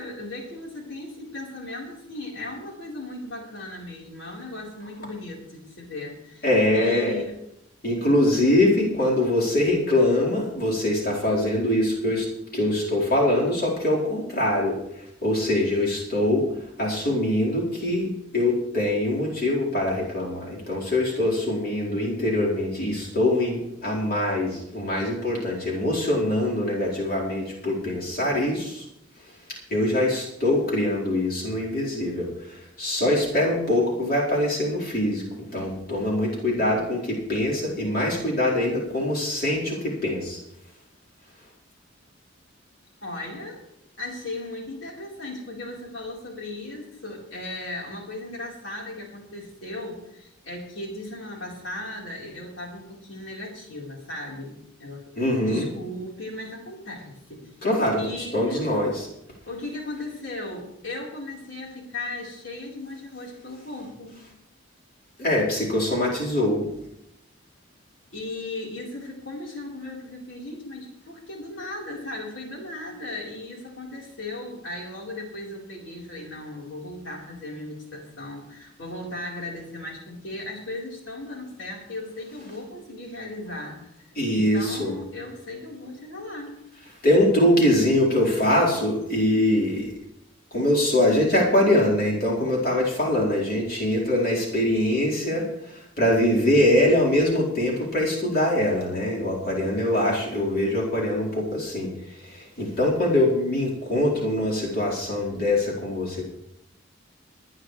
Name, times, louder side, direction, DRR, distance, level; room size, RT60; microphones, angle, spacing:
voice 1, 0.0-6.5 6.7-7.4 43.0-43.6 44.0-57.5 58.0-59.0 59.4-64.2 68.1-83.8 84.3-86.6, left 2 dB, 70° left, -2 dB, 4.3 m, -37 dB
voice 2, 6.4-7.1 7.8-12.3 12.5-16.5 16.8-28.8 29.7-35.2 35.5-40.4 55.2-55.7 57.6-58.9 65.2-66.7 84.2-84.9 87.0-90.0 90.5-106.2, left 1 dB, 50° left, -5 dB, 4.5 m, -23 dB
23.5 x 10.0 x 3.3 m, 0.80 s
head